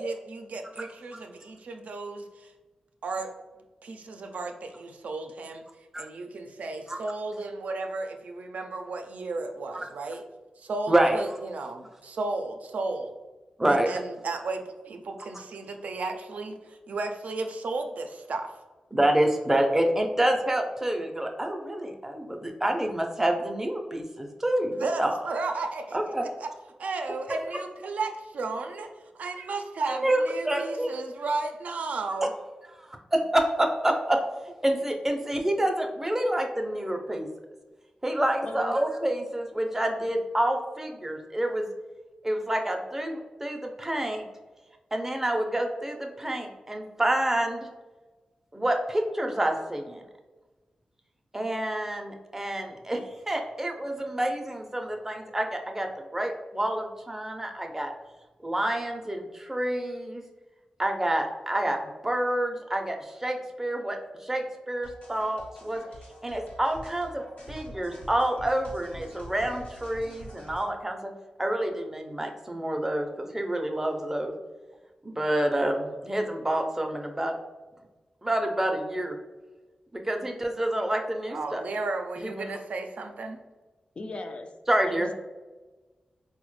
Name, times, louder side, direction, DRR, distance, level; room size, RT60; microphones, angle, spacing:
voice 1, 0.0-2.5 3.0-3.3 3.8-5.6 6.0-10.2 10.6-13.1 13.7-18.5 24.8-26.0 26.4-26.5 26.8-32.3 81.3-83.4, right 3 dB, 80° right, 5 dB, 0.3 m, -34 dB
voice 2, 18.9-25.1 25.9-26.3 29.9-31.0 32.8-34.2 34.6-37.3 38.0-41.7 42.2-44.2 44.9-47.7 48.5-50.0 51.3-57.9 58.4-60.2 60.8-65.8 66.2-71.1 71.4-74.3 75.0-77.3 78.2-79.2 79.9-81.6 82.2-82.5 84.7-85.1, right 1 dB, 15° right, 3 dB, 0.4 m, -28 dB
voice 3, 38.4-38.7 84.0-84.5 84.8-85.1, left 3 dB, 45° left, 5 dB, 0.3 m, -37 dB
sound 1, 64.8-70.6, equal, 85° left, 1.0 m, -45 dB
3.9 x 2.1 x 3.1 m, 1.2 s
wide cardioid pair, 85°, 2 cm